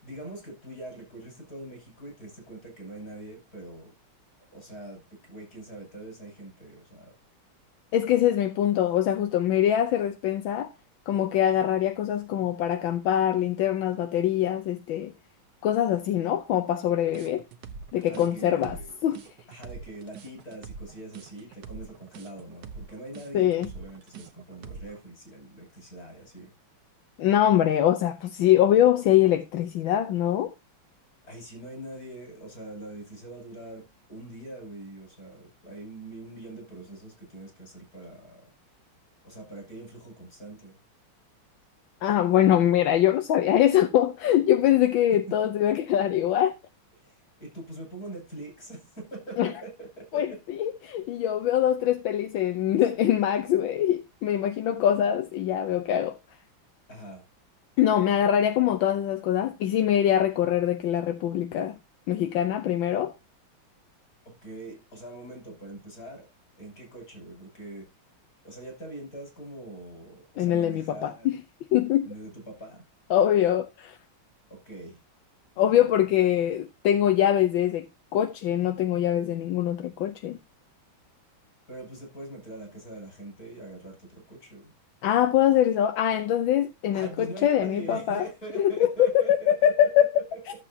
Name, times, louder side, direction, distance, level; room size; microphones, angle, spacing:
voice 1, 0.0-3.9 4.5-5.0 5.3-7.1 18.0-18.9 19.5-26.5 31.2-38.5 39.2-40.8 47.0-47.1 47.4-50.4 56.9-57.2 64.3-66.3 66.6-67.9 68.4-71.3 72.0-72.8 74.5-75.0 75.6-76.0 81.7-84.7 86.9-90.4, right 2 dB, 45° left, 6.9 m, -43 dB
voice 2, 7.9-10.7 11.1-15.1 15.6-17.4 17.9-18.8 19.0-19.2 23.3-23.7 27.2-30.5 42.0-46.5 49.4-49.5 50.1-50.3 50.6-56.1 57.8-61.8 62.1-63.1 70.4-71.4 71.7-72.1 73.1-74.0 75.6-77.9 78.1-80.4 85.0-88.3 88.5-90.1, left 11 dB, 75° left, 1.5 m, -23 dB
sound 1, 17.1-25.0, right 5 dB, 65° right, 1.5 m, -43 dB
15.0 x 7.7 x 2.8 m
omnidirectional pair, 2.2 m